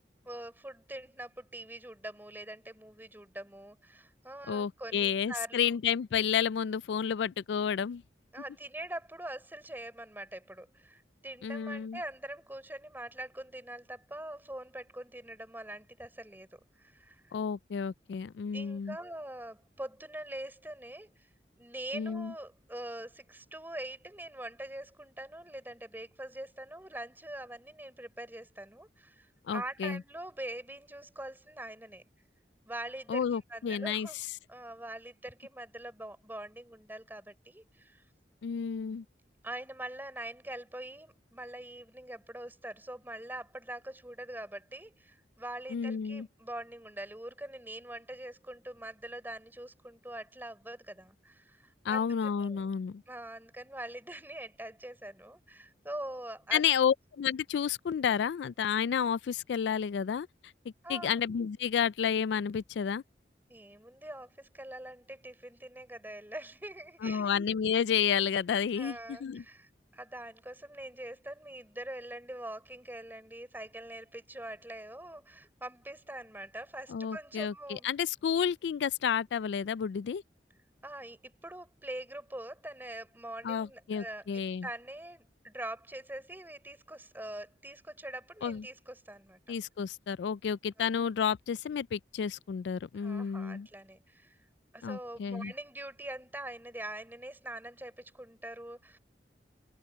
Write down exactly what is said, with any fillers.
ఆహ్, ఫుడ్ తింటున్నప్పుడు టీవీ చూడ్డము, లేదంటే మూవీ చూడ్డము. ఆహ్, ఓకే. కొన్నిసార్లు స్క్రీన్ టైమ్ పిల్లల ముందు ఫోన్‌లు పట్టుకోవడం. ఆ! తినేటప్పుడు అస్సలు చేయమనమాట ఇప్పుడు. తినడం అంటే హ్మ్. అందరం కూర్చొని మాట్లాడుకొని తినాలి తప్ప, ఫోన్ పెట్టుకొని తినడం అలాంటిది అసలు లేదు. ఓకే. ఓకే. హ్మ్. ఇంకా పొద్దున్న లేస్తేనే నేను హ్మ్. ఆహ్, సిక్స్ టు ఎయిట్ నేను వంట చేసుకుంటాను. లేదంటే బ్రేక్‌ఫాస్ట్ చేస్తాను. లంచ్ అవన్నీ నేను ప్రిపేర్ చేస్తాను. ఆ ఓకే. టైంలో బేబీని చూసుకోవాల్సింది ఆయననే. ఓహ్! వాళ్ళిద్దరికి ఓకే. మధ్యలో నైస్. ఆ! వాళ్ళిద్దరికి మధ్యలో బా బాండింగ్ ఉండాలి కాబట్టి హ్మ్. ఆయన మళ్ళా 9కెళ్ళిపోయి, మళ్ళా ఈవినింగ్ ఎప్పుడో వస్తారు. సో, మళ్ళా అప్పటిదాకా చూడదు గాబట్టి, వాళ్ళిద్దరికీ హ్మ్. బాండింగ్ ఉండాలి. ఊరికనే నేను వంట చేసుకుంటూ, మధ్యలో దాన్ని చూసుకుంటూ అట్లా అవ్వదు కదా! అందుకని అవునవునవును. ఆ! అందుకని వాళ్ళిద్దరిని అటాచ్ చేశాను. సో, కానీ అస్ ఓకే. అంటే చూసుకుంటారా? అత ఆయన ఆఫీస్‌కెళ్ళాలి గదా! ఆ! హెక్టిక్ అంటే బిజీగా అట్లా ఏమి అనిపిచ్చదా? ఏముంది ఆఫీస్‌కెళ్ళాలంటే టిఫిన్ తినే కదా! ఎళ్ళాలి. ఓహ్! అన్నీ మీరే జేయాలి గదా! అయి. ఆ! ఆ! దానికోసం నేను చేస్తాను. మీ ఇద్దరు ఎళ్ళండి వాకింగ్‌కెళ్ళండి, సైకిల్ నేర్పించు అట్లా ఏవో పంపిస్తా అనమాట. First okay. కొంచెము ఓకే. అంటే స్కూల్‌కి ఇంకా స్టార్ట్ అవ్వలేదా బుడ్డిది? ఆ! ఇప్పుడు ప్లే గ్రూపు తను మార్నింగ్ ఓకే. ఆహ్, ఓకే. తనే డ్రాప్ చేసేసి తీసుకొస్ ఆహ్, తీసుకొచ్చేటప్పుడు ఓహ్! నేను తీసుకొస్తా అనమాట. తీసుకొస్తారు. ఓకే. ఓకే. ఆ! తను డ్రాప్ చేస్తే మీరు పిక్ చేసుకుంటారు. ఆహా! హ్మ్. అట్లనే. So, okay. మార్నింగ్ డ్యూటీ అంతా ఆయనదే. ఆయననే స్నానం చేపించుకుంటారు.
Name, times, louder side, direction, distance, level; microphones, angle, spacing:
voice 1, 0.2-5.6 8.3-17.2 18.5-21.3 21.6-32.0 32.7-34.2 34.5-38.0 39.4-52.7 53.1-56.6 60.8-61.2 63.5-67.3 68.8-77.9 80.8-84.2 84.6-89.6 90.8-91.0 92.9-94.4 94.7-99.0, right 1 dB, 10° right, 4.5 m, -43 dB
voice 2, 4.5-8.0 11.4-12.0 17.3-19.0 21.9-22.3 29.5-30.0 33.1-34.1 38.4-39.0 45.7-46.3 51.8-53.0 56.5-60.3 60.9-63.0 67.0-69.4 76.9-80.2 83.4-84.7 88.4-88.7 89.5-93.7 94.8-95.5, left 7 dB, 80° left, 0.3 m, -31 dB
head